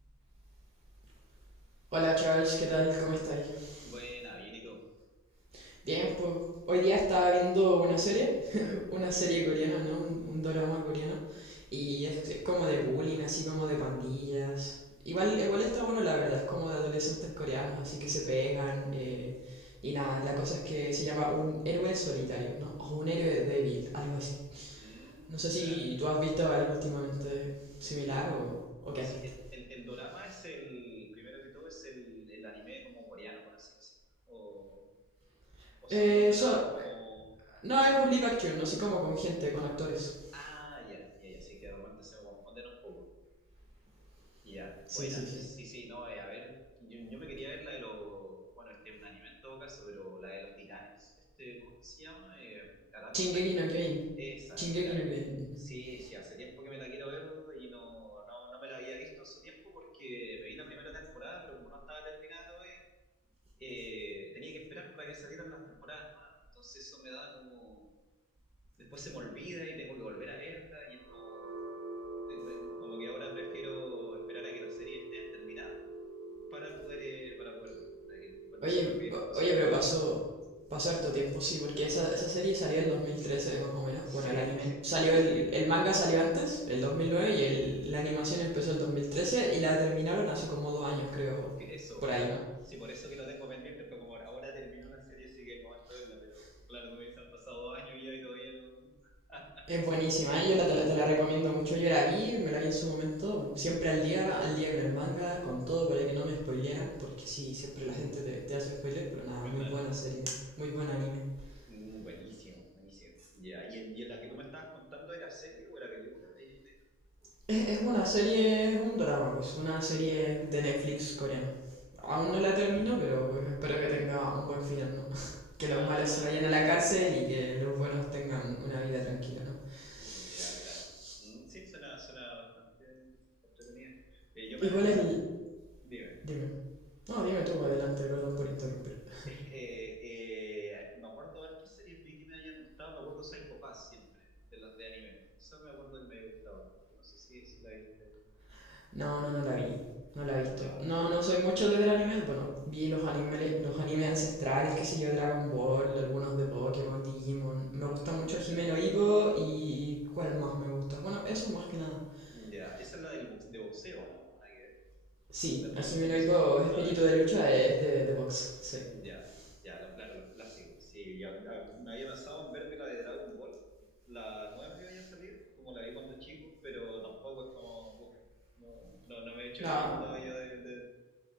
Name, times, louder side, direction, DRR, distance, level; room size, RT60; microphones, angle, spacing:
voice 1, 1.9-3.9 5.5-14.7 15.1-27.5 27.8-28.5 28.8-29.2 35.6-36.6 37.6-40.1 44.9-45.2 53.1-54.0 54.6-55.6 78.6-80.2 80.7-91.5 92.0-92.4 99.7-111.2 117.5-121.5 122.0-125.3 125.6-131.3 134.6-135.2 136.2-136.5 137.1-139.3 148.5-149.8 150.1-162.4 165.3-168.8 179.6-180.0, equal, 30° right, -2 dB, 0.6 m, -31 dB
voice 2, 3.8-4.8 15.2-15.5 24.8-25.9 28.1-28.3 29.0-33.9 34.3-34.8 35.8-37.3 40.3-43.0 44.4-46.5 46.8-53.5 54.2-55.1 55.6-62.8 63.6-67.9 68.8-71.6 72.3-75.8 76.5-79.9 84.0-85.4 91.6-92.4 92.6-99.9 100.3-100.7 107.8-108.2 109.4-109.9 111.7-116.8 117.2-117.3 125.7-126.4 130.0-130.8 131.2-133.2 133.6-135.1 135.8-136.2 139.3-146.6 146.9-148.1 150.3-150.8 157.8-158.7 162.3-164.8 165.4-166.4 166.7-167.1 168.9-169.3 169.6-173.6 174.1-178.2 178.6-180.8, right 1 dB, 5° left, -3 dB, 0.9 m, -47 dB
sound 1, 70.9-84.8, right 2 dB, 90° right, 0.6 m, -47 dB
3.7 x 3.1 x 4.4 m, 1.2 s
head